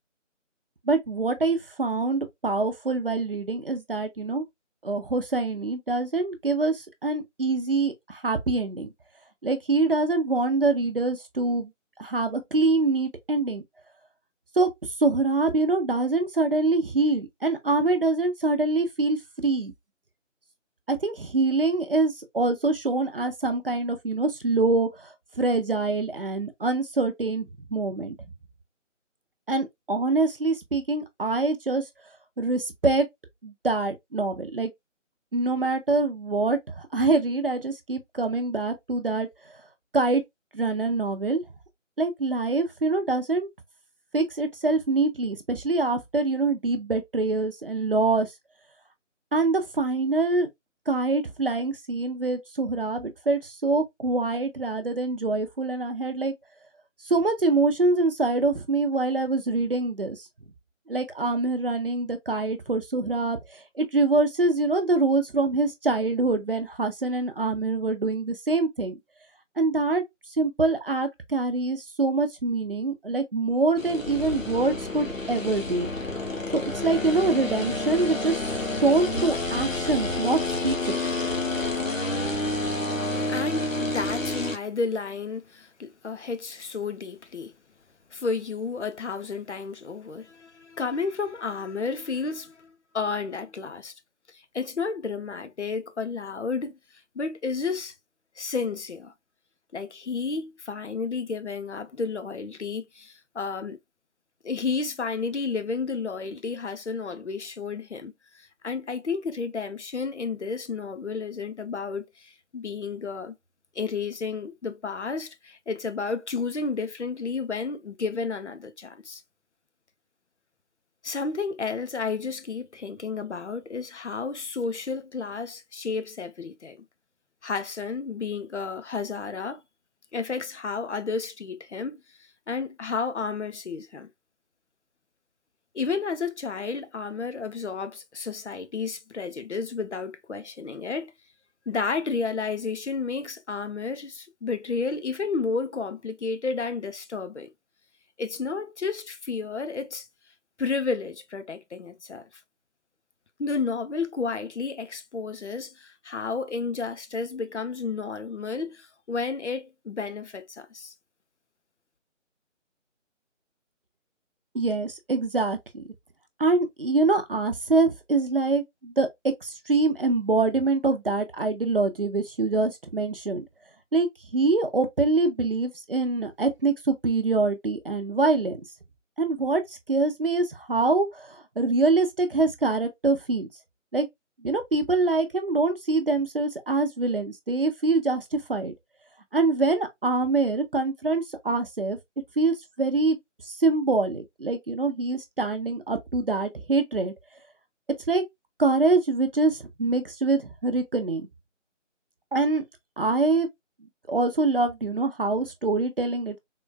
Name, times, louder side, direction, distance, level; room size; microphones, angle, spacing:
voice 1, 0.8-4.4 4.8-8.9 9.4-11.7 12.0-13.6 14.6-19.7 20.9-25.1 25.4-28.1 29.5-31.8 32.4-33.1 33.4-34.7 35.3-39.3 39.9-40.2 40.5-41.4 42.0-43.5 44.1-48.3 49.3-50.5 50.9-56.3 57.1-60.2 60.9-69.0 69.6-70.0 70.4-75.9 76.5-78.4 78.8-81.0 164.5-165.8 166.4-169.1 169.4-173.4 173.9-178.6 179.2-183.5 183.9-184.1 184.4-188.7 189.3-192.0 192.4-193.2 193.5-197.1 198.1-198.2 198.6-201.3 202.3-202.6 203.0-203.5 204.1-206.4, right 3 dB, 45° right, 0.6 m, -25 dB
sound 1, 73.8-84.6, left 2 dB, 85° left, 1.1 m, -29 dB
voice 2, 83.3-87.5 88.1-93.9 94.3-96.8 97.1-97.9 98.4-99.1 99.7-103.8 104.4-113.4 113.7-119.2 121.0-126.8 127.4-129.6 130.1-132.0 132.5-134.1 135.7-141.1 141.7-147.5 148.2-150.1 150.6-152.3 153.4-160.9, left 4 dB, 65° left, 0.7 m, -31 dB
3.6 x 2.3 x 2.2 m
figure-of-eight pair, 160°, 38 cm